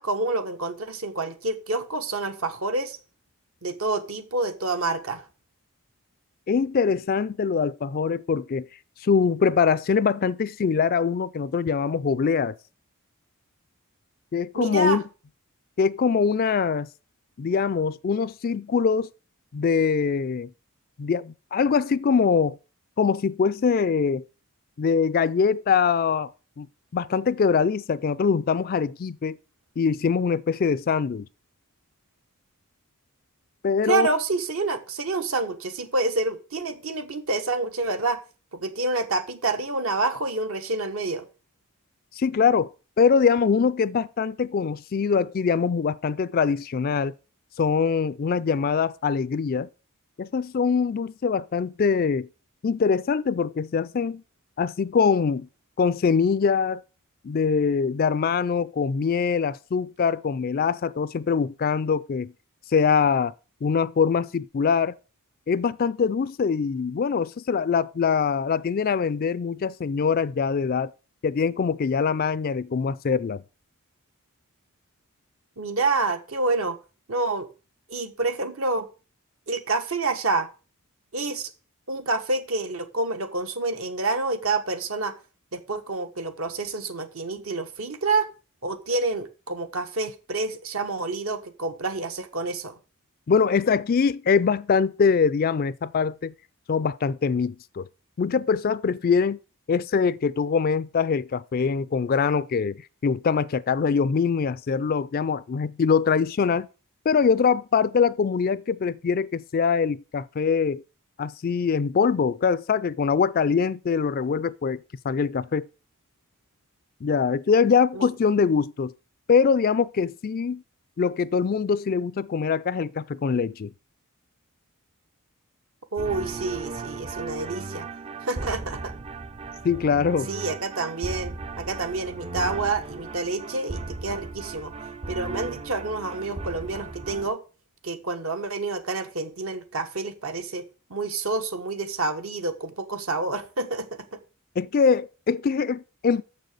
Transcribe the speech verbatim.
común, lo que encontrás en cualquier kiosco, son alfajores de todo tipo, de toda marca. Es interesante lo de alfajores porque su preparación es bastante similar a uno que nosotros llamamos obleas, que es como un, Mira, que es como unas, digamos, unos círculos de, de algo así como, como si fuese de galleta bastante quebradiza, que nosotros le untamos arequipe y hicimos una especie de sándwich. Pero claro, sí, sería una, sería un sándwich, sí puede ser. Tiene, tiene pinta de sándwich, es verdad, porque tiene una tapita arriba, una abajo y un relleno al medio. sí, claro, pero digamos, uno que es bastante conocido aquí, digamos, bastante tradicional, son unas llamadas alegrías. Esas son un dulce bastante interesante porque se hacen así con, con semillas de, de armano, con miel, azúcar, con melaza, todo siempre buscando que sea una forma circular. Es bastante dulce y bueno, eso se la, la, la, la tienden a vender muchas señoras ya de edad que tienen como que ya la maña de cómo hacerlas. Mirá, qué bueno. No, y por ejemplo, el café de allá es un café que lo come, lo consumen en grano y cada persona después como que lo procesa en su maquinita y lo filtra, o tienen como café express ya molido que compras y haces con eso. Bueno, es aquí es bastante, digamos, en esa parte somos bastante mixtos. Muchas personas prefieren ese que tú comentas, el café en- con grano, que les gusta machacarlo ellos mismos y hacerlo, digamos, más estilo tradicional, pero hay otra parte de la comunidad que prefiere que sea el café así en polvo, o sea, que con agua caliente lo revuelves, pues que salga el café. Ya, esto ya, ya es Mi- cuestión de gustos, pero digamos que sí, lo que todo el mundo sí le gusta comer acá es el café con leche. Uy, sí, sí, es una delicia. Sí, claro. Sí, acá también, acá también es mitad agua y mitad leche y te queda riquísimo. Pero me han dicho algunos amigos colombianos que tengo que cuando han venido acá en Argentina el café les parece muy soso, muy desabrido, con poco sabor. Es que, es que en,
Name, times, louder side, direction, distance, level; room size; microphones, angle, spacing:
voice 1, 0.0-3.0 3.6-5.2 14.5-15.0 33.8-38.2 38.5-41.2 75.6-76.8 77.1-77.5 77.9-78.9 79.5-80.5 81.1-81.5 81.9-85.2 85.5-88.3 88.6-92.7 117.9-118.1 125.9-127.9 128.2-128.9 130.3-134.7 135.1-137.4 137.8-140.6 140.9-143.9 144.1-144.2, right 3 dB, 65° right, 1.2 m, -28 dB
voice 2, 6.5-8.7 9.0-12.5 14.3-15.0 15.8-16.9 17.4-19.1 19.5-20.5 21.0-22.6 23.0-24.2 24.8-26.3 26.6-26.7 26.9-29.4 29.8-31.3 33.6-34.1 42.2-42.7 43.0-47.1 47.6-49.7 50.2-52.3 52.6-54.2 54.6-55.5 55.8-56.8 57.2-62.3 62.7-63.3 63.6-64.9 65.5-70.9 71.2-73.4 93.3-96.3 96.7-97.9 98.2-99.4 99.7-106.7 107.1-110.8 111.2-114.8 115.0-115.7 117.0-118.9 119.3-120.6 121.0-123.7 129.6-130.3 144.6-146.2, left 6 dB, 40° left, 0.4 m, -23 dB
sound 1, 126.0-137.3, right 3 dB, 25° right, 0.5 m, -36 dB
6.8 x 6.5 x 6.6 m
head